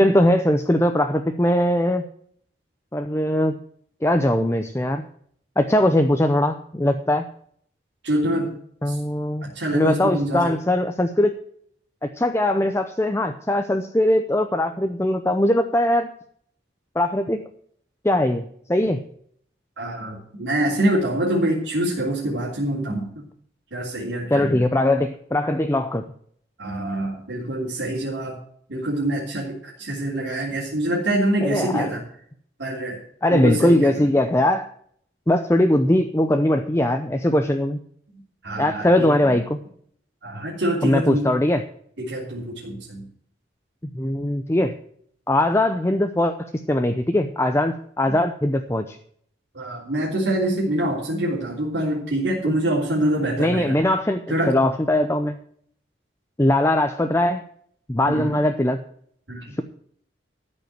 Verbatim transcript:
तो है संस्कृत और प्राकृतिक में, पर क्या जाऊं मैं इसमें यार। अच्छा क्वेश्चन पूछा थोड़ा, लगता है। जो तुम्हें अच्छा अम्म, मैं लगे उसमें बताऊं तुम जा इसका सकते। आंसर संस्कृत। अच्छा क्या मेरे हिसाब से, हाँ अच्छा संस्कृत और प्राकृतिक दोनों था, मुझे लगता है यार प्राकृतिक। क्या है ये, सही है? आ, मैं ऐसे नहीं बताऊंगा, तुम एक चूज करो, उसके बाद से मैं बताऊंगा क्या सही है क्या चलो ठीक है, गलत। प्राकृतिक प्राकृतिक लॉक कर दो। आ, बिल्कुल सही जवाब। बिल्कुल तुमने अच्छा अच्छे से लगाया गैस, मुझे लगता है तुमने अरे गैस ही किया था, यार, पर अरे बिल्कुल बिल्कुल सही है कैसे तुम। किया था यार। बस थोड़ी बुद्धि वो करनी पड़ती है यार ऐसे क्वेश्चनों में। याद हाँ करो तुम्हारे ठीक। भाई को। हाँ चलो अब ठीक मैं है तुम। पूछता हूँ, ठीक है। ठीक है तुम पूछो मुझसे। हम्म, ठीक है। आजाद हिंद फौज किसने बनाई थी, ठीक है, आजाद आजाद हिंद फौज। आ, मैं तो शायद इसे बिना ऑप्शन के बता दूं, पर ठीक है तुम मुझे ऑप्शन दो तो बेहतर नहीं नहीं, रहेगा। बिना ऑप्शन। थोड़ा। चलो ऑप्शन बता देता हूँ मैं। लाला लाजपत राय, बाल हम्म, गंगाधर तिलक,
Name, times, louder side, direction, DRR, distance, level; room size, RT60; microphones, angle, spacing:
voice 1, 0.0-2.0 2.9-3.6 4.0-5.1 5.6-7.2 8.8-11.3 12.2-16.1 17.0-17.4 18.0-19.0 24.3-26.0 31.4-31.9 33.2-34.7 35.3-37.8 38.6-39.6 40.8-41.6 43.9-44.8 45.3-46.3 46.7-49.0 52.5-52.6 53.4-55.4 56.4-57.4 57.9-58.8, left 1 dB, 15° left, 6 dB, 0.6 m, -20 dB
voice 2, 8.0-8.5 8.9-9.0 9.4-10.5 19.8-23.2 23.7-24.6 26.6-28.4 28.7-32.0 32.6-33.0 33.3-33.9 38.4-39.1 40.2-41.3 42.0-43.1 48.1-48.2 49.5-53.7 54.3-54.6 58.1-58.3 59.3-59.6, right 1 dB, 80° right, -5 dB, 3.3 m, -25 dB
13.0 x 5.5 x 8.0 m, 0.63 s
head